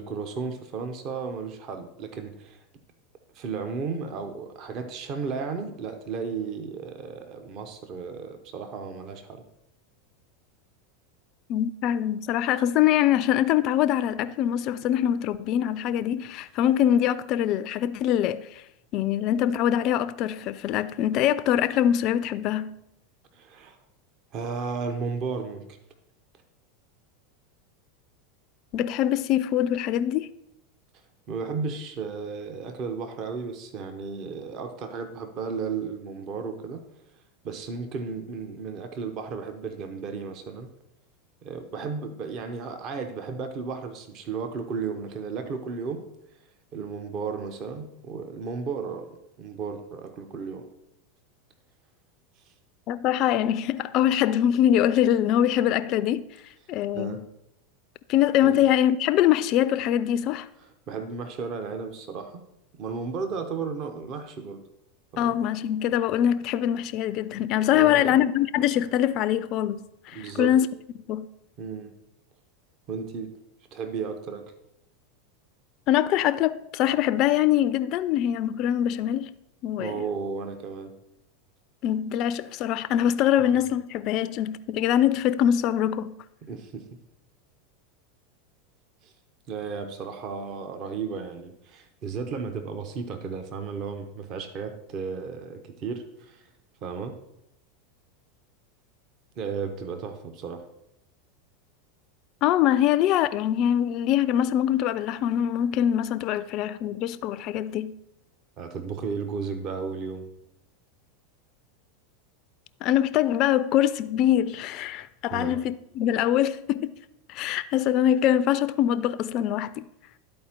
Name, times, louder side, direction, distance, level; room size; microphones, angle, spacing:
voice 1, 0.0-2.7 3.3-9.4 23.3-23.8 24.3-25.8 31.3-36.8 37.4-40.7 41.4-46.0 46.7-49.1 49.4-50.6 52.5-52.6 56.9-57.2 58.4-58.6 60.9-62.4 62.7-64.6 65.1-65.4 67.7-68.2 70.1-70.5 71.6-71.9 72.9-73.3 73.7-74.4 79.8-80.9 86.4-86.8 89.0-89.1 89.5-96.5 96.8-97.1 99.4-100.6 108.6-110.3 115.3-115.6, right 5 dB, 45° right, 0.8 m, -34 dB
voice 2, 11.5-18.6 18.9-22.7 28.7-30.3 52.9-56.3 56.7-57.2 58.1-60.5 65.2-70.7 71.1-71.3 75.9-79.3 79.6-79.9 81.8-86.2 102.4-108.0 112.8-117.0 117.3-119.8, left 11 dB, 50° left, 0.3 m, -23 dB
11.5 x 4.3 x 4.4 m
hypercardioid pair, 115°, 0 cm